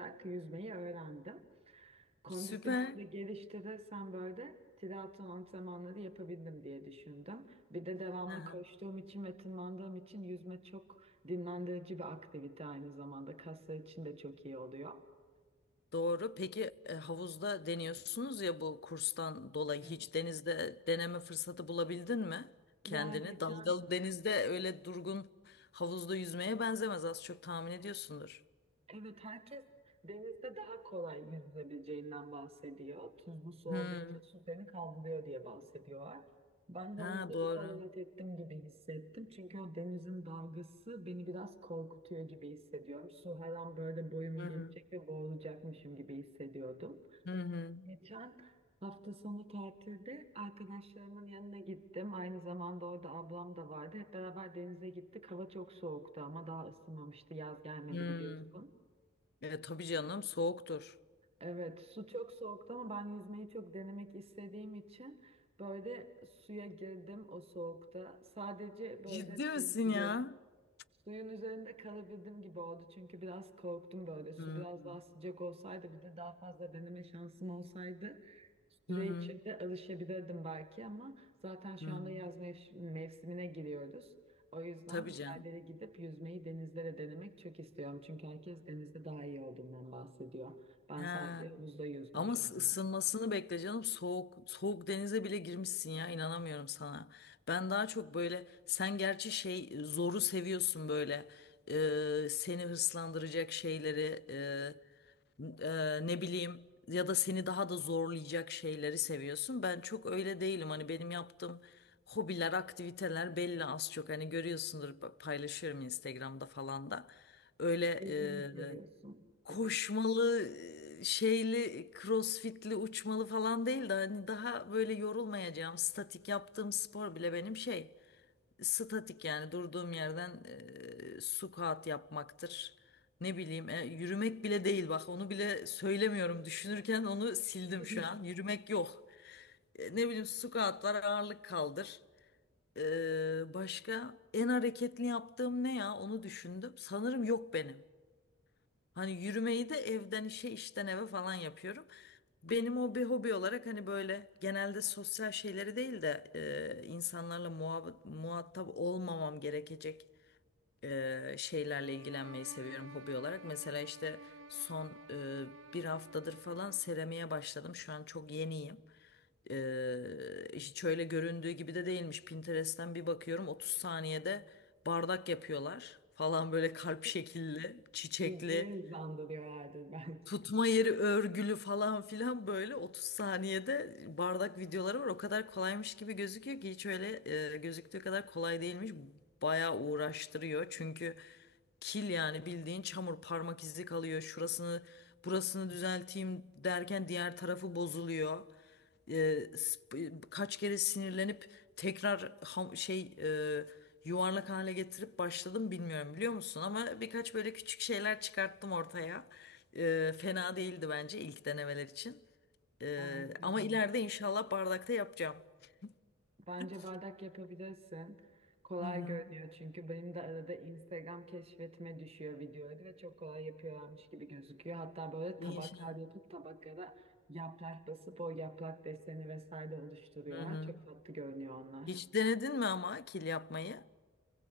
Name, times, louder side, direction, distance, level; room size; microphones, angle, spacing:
voice 1, 0.0-15.1 19.8-20.0 22.8-23.8 28.9-29.7 30.0-34.0 34.3-36.3 36.7-44.7 44.9-47.2 47.9-48.5 48.8-58.7 61.4-70.2 71.1-78.5 78.9-84.1 84.5-90.6 90.9-92.8 118.0-119.2 119.5-119.7 137.8-138.1 178.2-180.3 213.0-213.8 216.5-232.0, right 1 dB, 30° right, 1.9 m, -45 dB
voice 2, 2.4-3.0 8.3-8.6 15.9-22.5 22.8-28.4 33.7-34.2 37.0-37.8 44.4-44.7 47.3-47.9 57.9-58.5 59.4-60.9 69.1-70.3 74.4-75.0 78.9-79.3 81.8-82.2 84.9-85.4 91.0-91.6 92.1-104.8 105.4-111.7 112.1-117.2 117.6-118.8 119.5-127.9 128.6-132.7 133.2-142.0 142.8-147.8 149.0-152.2 152.4-160.0 160.8-168.8 169.5-174.5 174.8-178.7 180.3-191.4 191.8-198.5 199.1-203.8 204.0-212.2 212.8-215.4 215.8-215.9 218.8-219.2 225.4-226.0 230.3-230.8 231.9-233.8, left 4 dB, 55° left, 0.7 m, -37 dB
sound 1, 161.6-167.0, right 1 dB, 80° right, 1.2 m, -53 dB
28.0 x 23.5 x 7.9 m
head